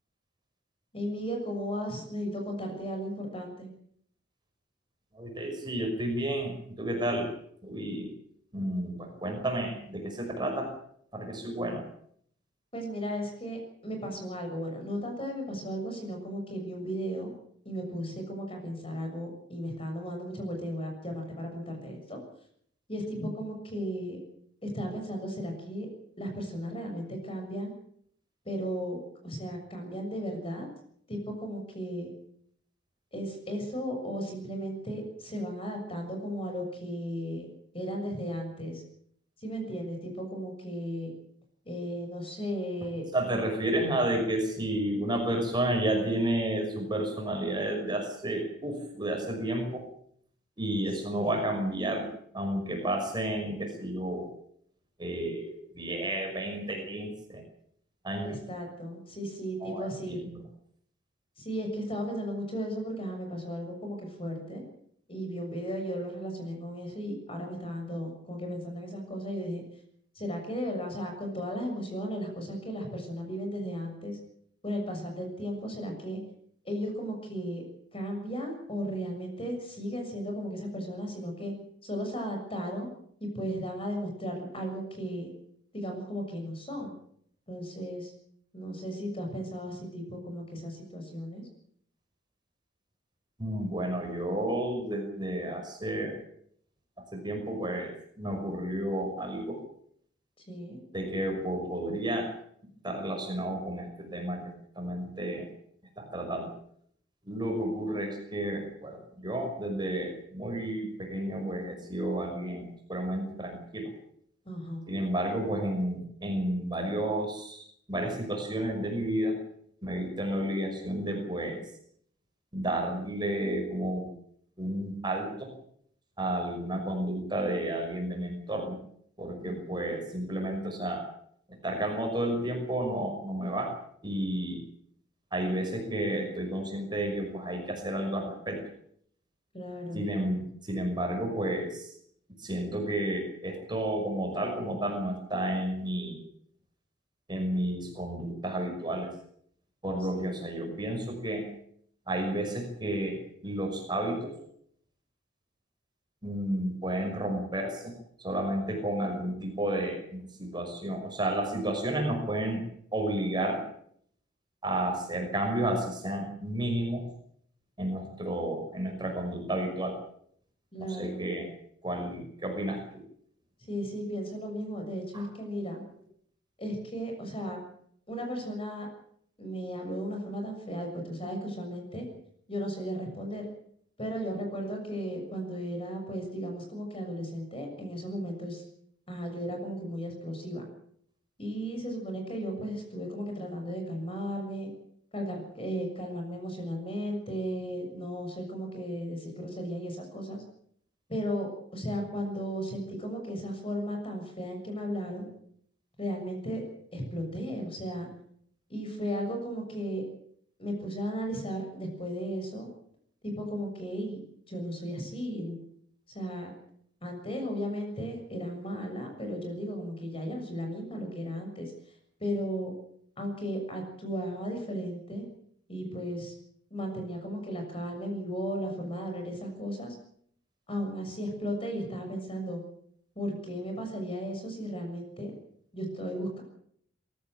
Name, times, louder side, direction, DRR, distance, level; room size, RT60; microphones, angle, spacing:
voice 1, 0.9-3.7 12.7-17.3 17.7-22.2 22.9-24.2 24.6-25.9 26.2-27.7 28.5-29.0 29.2-30.7 31.1-32.1 33.1-37.5 37.7-38.8 39.4-41.1 41.7-43.0 51.1-51.3 58.2-60.2 61.4-64.6 65.1-69.6 70.2-74.2 74.6-76.2 76.7-77.6 77.9-81.5 81.8-82.9 83.2-85.3 85.7-86.9 87.5-88.1 88.5-91.5 100.5-100.8 114.5-114.9 129.4-129.9 139.5-140.1 150.2-150.4 170.7-171.2 173.6-175.8 176.6-177.6 178.1-178.9 179.4-182.1 182.5-183.5 184.0-188.6 189.1-190.6 191.4-194.7 195.1-200.4 201.1-205.3 206.0-206.6 206.9-208.1 208.7-210.0 210.6-212.7 213.2-214.2 214.5-215.6 216.1-216.5 217.0-221.7 222.2-222.7 223.2-225.3 225.7-226.3 226.7-230.0 230.7-232.6 233.2-235.3 235.7-236.4, equal, 30° left, 4 dB, 6.9 m, -35 dB
voice 2, 5.1-7.3 7.6-8.1 8.5-10.7 11.1-11.8 43.1-49.9 50.6-54.3 55.0-57.4 58.0-58.4 59.6-60.4 93.4-96.2 97.0-99.6 100.9-102.3 102.8-105.5 106.0-106.5 107.3-113.9 114.9-119.4 119.8-121.7 122.5-124.1 124.6-125.5 126.2-128.8 129.2-131.1 131.6-133.8 134.0-134.6 135.3-138.6 139.9-141.9 142.4-146.2 147.3-149.1 149.8-151.5 152.1-154.3 156.2-162.6 162.9-163.6 164.6-167.0 167.8-170.0 170.8-171.5 171.8-173.0 175.1-175.3, right 1 dB, 25° right, 2 dB, 5.8 m, -31 dB
22.5 x 15.0 x 9.1 m, 0.65 s
head